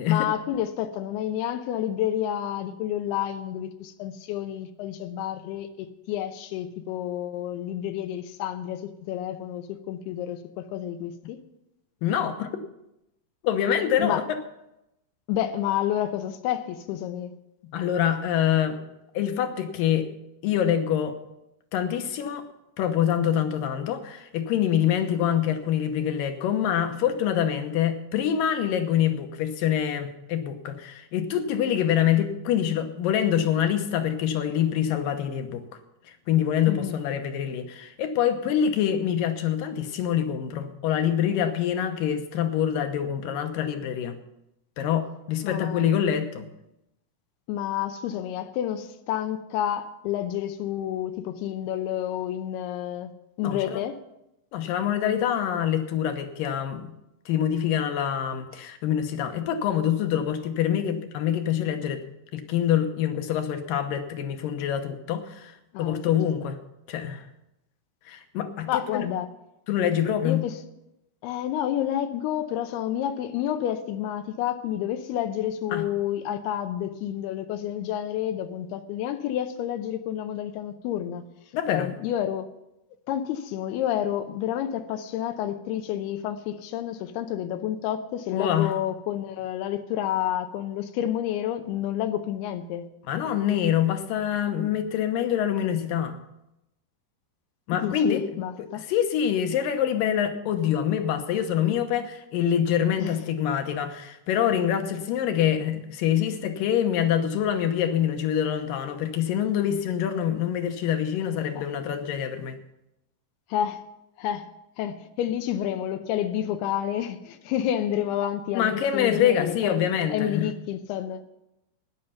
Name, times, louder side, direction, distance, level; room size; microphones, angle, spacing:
voice 1, 0.1-11.4 14.0-14.2 15.3-17.3 36.7-37.0 45.4-45.9 47.5-53.1 53.4-54.0 65.7-66.0 68.7-69.3 70.2-70.6 71.2-81.3 81.6-82.5 83.1-92.9 97.8-98.8 103.0-103.2 111.6-111.7 113.5-113.8 114.2-114.5 114.8-119.8 120.1-121.2, left 11 dB, 85° left, 2.8 m, -29 dB
voice 2, 12.0-12.5 13.4-14.4 17.7-20.1 20.4-21.2 21.7-22.5 22.8-35.6 36.3-44.2 44.8-46.5 53.4-53.8 54.5-56.9 57.3-62.0 62.3-66.6 66.9-67.3 68.1-69.1 69.7-70.4 75.7-75.9 81.5-82.0 88.3-88.7 93.1-96.2 97.7-98.2 98.7-112.6 118.5-120.5, left 9 dB, 70° left, 2.5 m, -25 dB
14.5 x 10.5 x 5.8 m
omnidirectional pair, 4.5 m